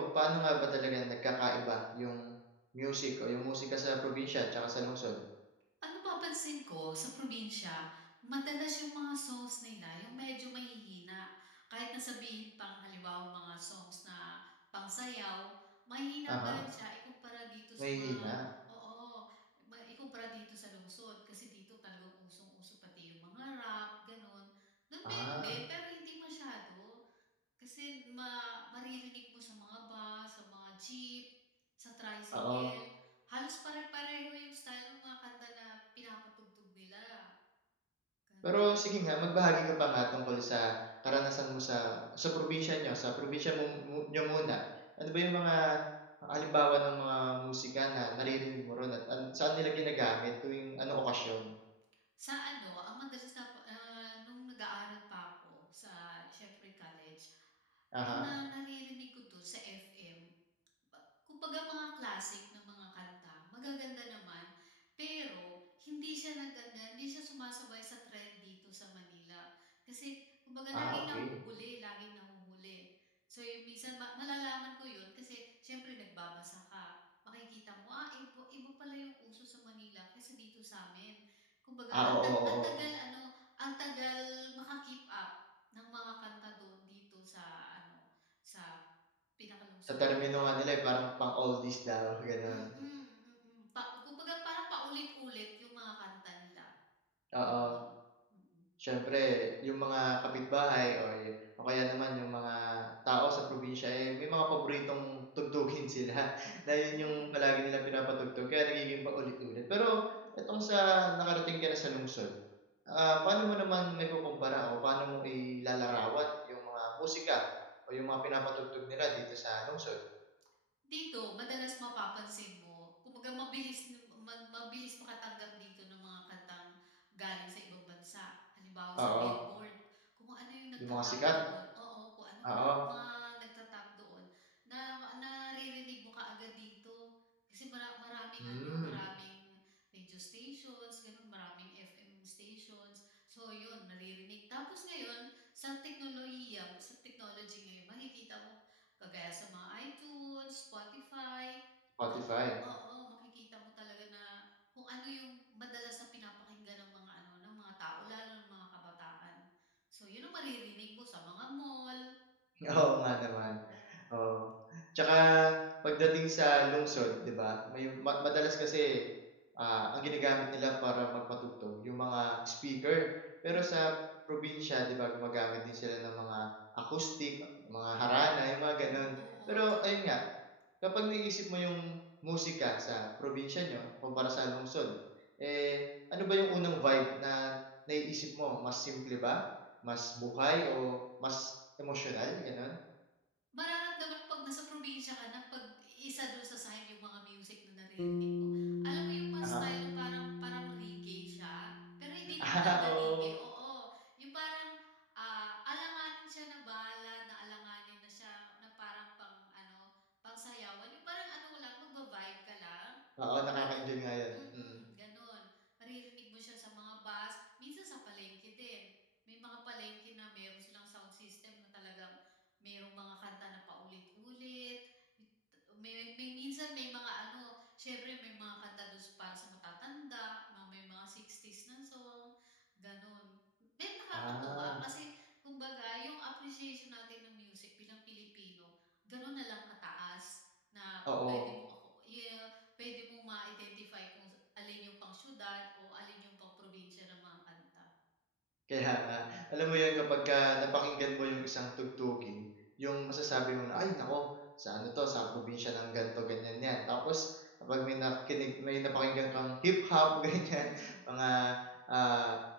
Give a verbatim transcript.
Paano nga ba talaga nagkakaiba yung music o yung musika sa probinsya tsaka sa lungsod? Ang napapansin ko sa probinsya, madalas yung mga songs nila yung medyo mahihina. Kahit na sabihin pang halimbawang mga songs na pangsayaw, mahihina pa rin Aha, siya ikumpara dito sa mga mahihina. oo, ma ikumpara dito sa lungsod. Kasi dito talagang usong-uso pati yung mga rap, gano'n. Do'n meron din, Ah, pero hindi masyado. Kasi ma maririnig mo sa mga bus, sa mga jeep, sa tricycle, oo. halos pare-pareho yung style ng mga kanta na pinapatugtog nila, Pero gano'n. sige nga, magbahagi ka pa nga tungkol sa karanasan mo sa sa probinsya niyo, sa probinsya mo mu niyo muna. Ano ba yung mga halimbawa ng mga musika na naririnig mo ro'n at an saan nila ginagamit tuwing anong okasyon? Sa ano, ang madalas na ah, nung nag-aaral pa ako sa siyempre college, ang na Aha, naririnig ko dun sa F M, ba kumbaga mga classic na mga kanta, magaganda naman, pero hindi siya nag-ano, hindi siya sumasabay sa trend dito sa Manila. Kasi kumbaga ah, laging okey. nahuhuli, laging nahuhuli. So, yung minsan ma malalaman ko yun kasi siyempre nagbabasa ka, makikita mo, ah, iba iba pala yung uso sa Manila kaysa dito sa'min. Kumbaga Ah, ang oo, tag ang oo, tagal oo. ano, ang tagal maka-keep up ng mga kanta do'n dito sa ano, sa Sa pinakalungsod termino nga namin. nila, eh, parang pang-oldies daw, gano'n. Mm, mm. Pa kumbaga parang paulit-ulit yung mga kanta nila, Oo. gano'n. Mm. Siyempre yung mga kapitbahay o y o kaya naman yung mga tao sa probinsya, eh, may mga paboritong tugtugin sila na yun yung Mm. palagi nilang pinapatugtog kaya nagiging paulit-ulit. Pero itong sa nakarating ka na sa lungsod, ah, paano mo naman maikukumpara o paano mo ilalarawan yung mga musika o yung mga pinapatugtog nila dito sa lungsod? Dito madalas mapapansin mo, kumbaga mabilis n ma mabilis makatanggap dito ng mga kantang galing sa ibang bansa. Halimbawa sa Oo, Billboard, kung ano yung yung mga nagta-top sikat, doon oo, kung ano mga oo, mga nagta-top doon na naririnig mo kaagad dito. Kasi mara maraming ano, hmm, maraming radio stations, gano'n, maraming F M stations. So yun, naririnig. Tapos ngayon sa teknolohiya sa technology ngayon makikita mo kagaya sa mga iTunes, Spotify, gano'n. Spotify, Oo, makikita mo talaga na kung ano yung madalas na pinapakinggan ng mga ano, ng mga tao lalo ng mga kabataan. So, yun ang maririnig mo sa mga mall, oo nga naman. oo. Oo. Tsaka pagdating sa lungsod, 'di ba, may ma madalas kasi, ah, ang ginagamit nila para magpatugtog yung mga speaker. Pero sa Mm, probinsya, 'di ba, gumagamit din sila ng mga acoustic, mga harana, yung mga gano'n. oo, Pero tsa ayun nga, kapag naiisip mo yung musika sa probinsya niyo kumpara sa lungsod, eh, ano ba yung unang vibe na naiisip mo? Mas simple ba, mas buhay o mas emosyonal, gano'n? mararamdaman mo 'pag nasa probinsya ka na 'pag isa dun sa sign yung mga music na naririnig mo. Alam mo yung mas Aha. style na parang parang reggae siya, pero hindi naman Ah, talaga reggae, oo. oo. Yung parang, ah, alanganin siya na ballad, na alanganin na siya na parang pang ano, pangsayawan, yung parang ano lang, magva-vibe ka lang. Oo, Mariri nakaka-enjoy nga 'yun, mm. mm, gano'n. Maririnig mo siya sa mga bus, minsan sa palengke din. May mga palengke na meron silang sound system na talagang merong mga kanta na paulit-ulit. It may may minsan may mga ano, siyempre may mga kanta dun s- para sa matatanda, mga may mga sixties na song, gano'n. Medyo nakakatuwa Ah, kasi kumbaga yung appreciation natin ng music bilang Pilipino, gano'n na lang kataas na oo, puwede mo ako yeah, puwede mong ma-identify kung sa alin yung pang-siyudad o alin yung pang-probinsya ng mga kanta. kaya nga. Alam mo 'yun kapagka napakinggan mo yung isang tugtugin, yung masasabi mo na, "Ay naku, sa ano 'to, sa probinsya ng ganito, ganyan 'yan." Tapos kapag may nakinig may napakinggan kang hip-hop ganiyan, Mm. mga, ah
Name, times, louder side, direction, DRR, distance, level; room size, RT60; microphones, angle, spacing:
voice 1, 0.0-2.3 2.7-5.2 16.3-16.6 17.8-18.4 25.0-25.5 32.3-32.7 38.4-44.6 45.0-45.8 46.3-51.5 57.9-58.3 70.7-71.3 81.9-82.7 90.0-92.7 97.3-97.8 98.8-100.2 100.5-101.3 101.6-110.0 110.3-112.3 112.9-117.4 117.9-120.0 129.0-129.3 130.8-131.3 132.4-132.8 138.4-139.0 152.0-152.6 162.6-165.5 165.8-169.0 169.5-173.0 173.4-173.9 174.3-176.5 176.7-177.3 177.7-179.1 179.5-180.2 180.8-182.0 182.2-184.9 185.4-185.8 186.1-187.6 187.9-189.4 189.8-191.5 191.8-192.8 199.4-199.6 202.4-203.3 213.2-214.8 234.1-234.8 241.1-241.5 248.7-252.5 252.8-254.2 254.6-257.3 257.7-261.5 261.9-262.4, right 3 dB, 40° right, 1 dB, 0.6 m, -34 dB
voice 2, 5.8-27.0 27.6-31.2 31.8-32.9 33.3-37.3 38.3-38.5 45.0-45.4 52.2-60.3 60.9-61.0 61.3-72.8 73.3-76.9 77.2-85.3 85.7-88.8 89.4-90.5 92.4-96.7 97.4-97.9 98.3-98.7 106.4-107.3 110.1-110.2 112.9-113.0 120.9-137.1 137.5-151.6 152.1-152.4 152.6-154.4 154.8-159.4 159.9-162.1 163.3-164.0 173.5-173.9 177.9-178.4 178.8-179.6 193.5-201.7 202.0-209.9 210.2-213.0 213.5-213.8 214.3-215.5 215.8-218.9 219.3-224.9 225.7-233.4 233.8-238.7 239.0-240.4 240.7-241.0 241.3-241.7 242.0-247.9 260.6-261.0, right 1 dB, 65° right, -1 dB, 0.8 m, -48 dB
Bass guitar, 198.0-202.4, left 4 dB, 35° left, 0.4 m, -41 dB
4.6 x 2.1 x 4.1 m, 0.98 s
head